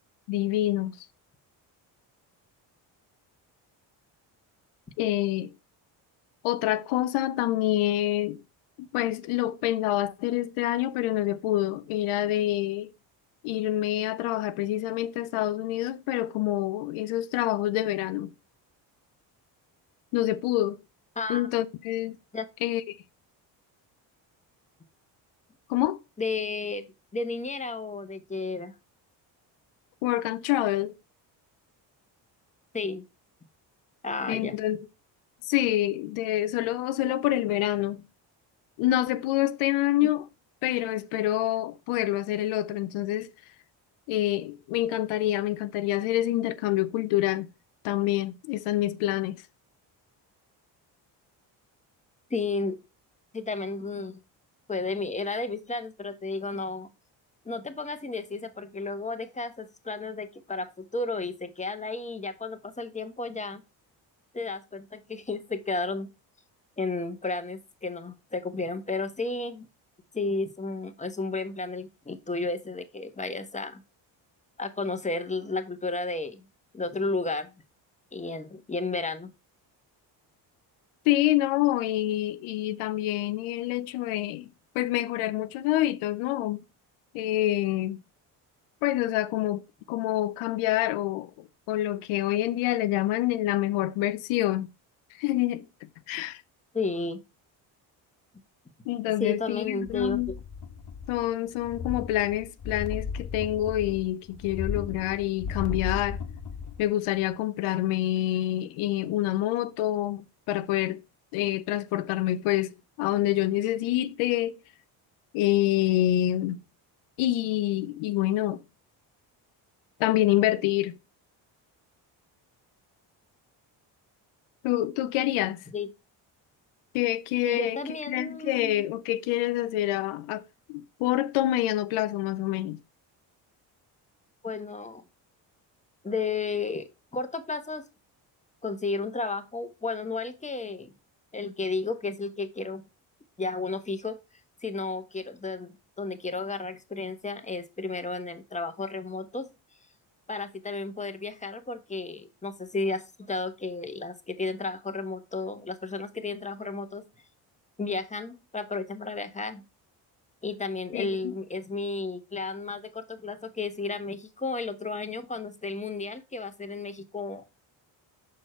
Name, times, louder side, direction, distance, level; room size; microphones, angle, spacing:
voice 1, 0.3-1.1 5.0-5.5 6.4-8.4 8.8-12.9 13.4-18.3 20.1-20.8 21.3-22.2 22.6-23.0 25.7-26.0 30.0-30.9 34.3-34.9 35.5-38.0 38.8-40.3 40.6-43.3 44.1-47.5 47.8-49.4 81.1-84.5 84.7-86.6 87.1-88.0 88.8-94.7 95.1-95.7 96.1-96.4 98.9-100.3 101.1-106.2 106.8-111.0 111.3-114.6 115.3-116.6 117.2-118.6 120.0-121.0 124.6-125.6 126.9-127.8 128.1-130.4 130.7-132.8 160.9-161.3, left 14 dB, 80° left, 0.6 m, -27 dB
voice 2, 21.2-21.5 22.3-22.4 26.2-26.9 27.1-28.7 32.7-33.0 34.0-34.6 52.3-52.8 53.3-54.2 54.7-56.9 57.4-63.6 64.3-66.1 66.8-69.7 70.1-73.8 74.6-76.4 76.7-77.5 78.1-79.3 96.7-97.2 99.2-100.3 125.7-125.9 127.4-128.7 134.4-135.0 136.0-137.9 138.6-140.9 141.3-142.8 143.4-144.2 144.6-149.5 150.3-157.0 157.8-159.6 160.4-167.5, left 3 dB, 15° left, 1.1 m, -33 dB
sound 1, 99.8-101.3 101.6-106.9 107.2-107.3, left 6 dB, 45° left, 1.4 m, -36 dB
6.1 x 4.6 x 4.4 m
supercardioid pair, 65°, 49 cm